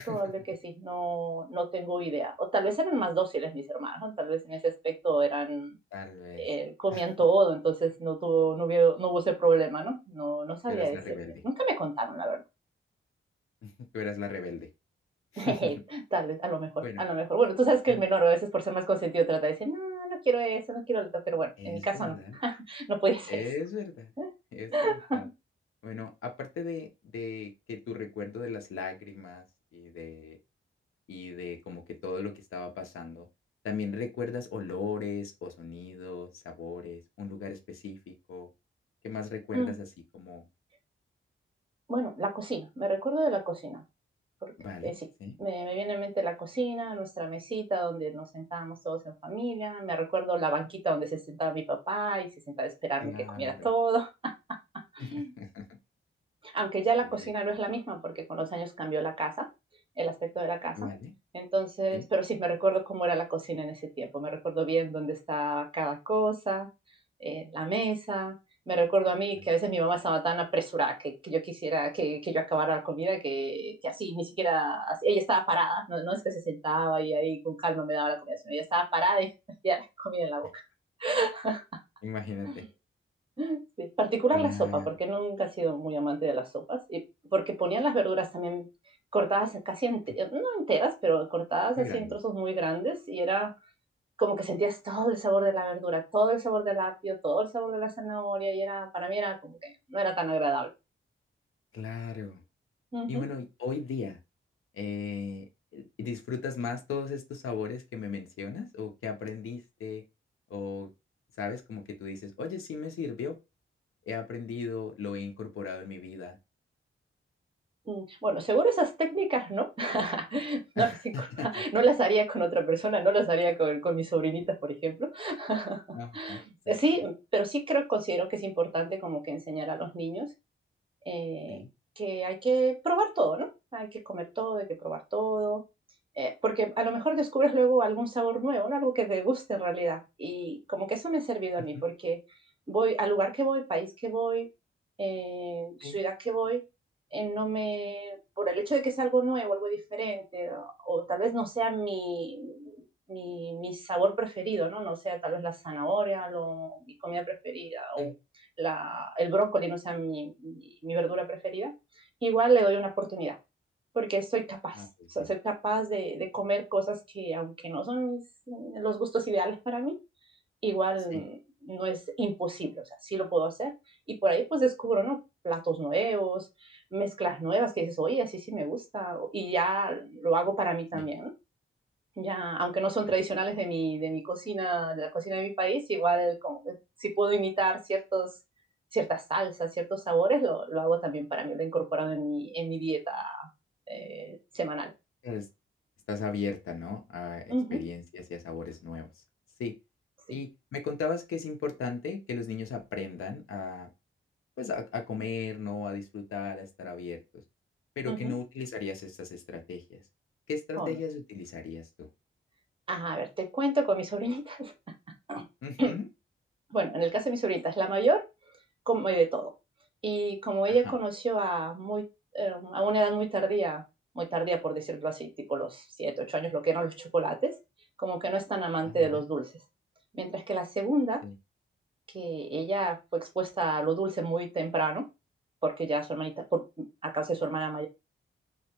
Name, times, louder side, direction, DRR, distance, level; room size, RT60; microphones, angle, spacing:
voice 1, 0.0-5.8 6.4-11.0 11.4-12.4 15.4-23.4 24.2-24.3 24.7-25.2 39.5-39.7 41.9-43.8 44.4-44.5 44.8-45.1 45.4-52.3 52.6-54.3 54.9-55.3 56.5-59.5 60.0-60.9 61.3-66.7 67.2-68.4 68.7-79.3 79.6-80.6 81.0-81.6 82.5-82.6 83.4-87.0 87.3-88.7 89.1-93.5 94.2-100.7 102.9-103.2 117.9-120.9 121.2-130.3 131.1-131.6 132.0-135.6 136.2-142.2 142.7-144.5 145.0-146.6 147.1-152.8 153.1-158.1 158.6-161.7 162.2-163.4 163.9-164.8 165.1-168.2 168.5-170.0 170.6-171.4 171.7-173.7 174.1-175.2 175.4-181.3 182.2-188.3 188.9-193.5 193.9-194.9 197.5-197.8 200.3-200.4 208.1-208.3 210.8-210.9 212.9-214.7 215.3-215.4 215.8-216.0 216.7-218.2 218.9-219.5 220.0-222.0 222.3-223.8 224.2-227.6 228.0-229.5 230.1-231.2 232.1-235.0 235.6-237.9, right 3 dB, 25° right, 5 dB, 0.5 m, -29 dB
voice 2, 5.9-6.4 6.9-7.0 10.7-11.4 13.6-14.7 15.3-15.7 16.8-17.0 17.9-18.0 21.6-22.4 23.3-24.1 24.5-25.3 25.8-29.4 29.7-30.4 31.1-33.3 33.6-38.5 39.0-40.5 44.6-45.4 53.0-53.7 55.0-55.7 57.0-57.3 60.8-61.1 61.9-62.0 69.4-69.5 82.0-82.6 84.3-84.9 91.8-92.1 101.7-102.4 103.1-104.2 104.7-110.0 110.5-110.9 111.4-113.4 114.1-116.4 120.8-121.6 125.9-126.8 131.5-131.7 141.6-141.8 145.8-146.0 158.0-158.1 164.7-165.3 171.1-171.2 180.9-181.1 195.2-195.5 196.1-197.4 197.7-199.2 199.6-199.7 200.3-203.9 204.6-207.2 208.0-210.0 210.5-212.1 215.6-216.1 220.7-220.9 228.8-229.2 231.2-231.3, left 5 dB, 90° left, 4 dB, 0.5 m, -37 dB
2.1 x 2.0 x 2.8 m, 0.25 s
wide cardioid pair, 120°, 21 cm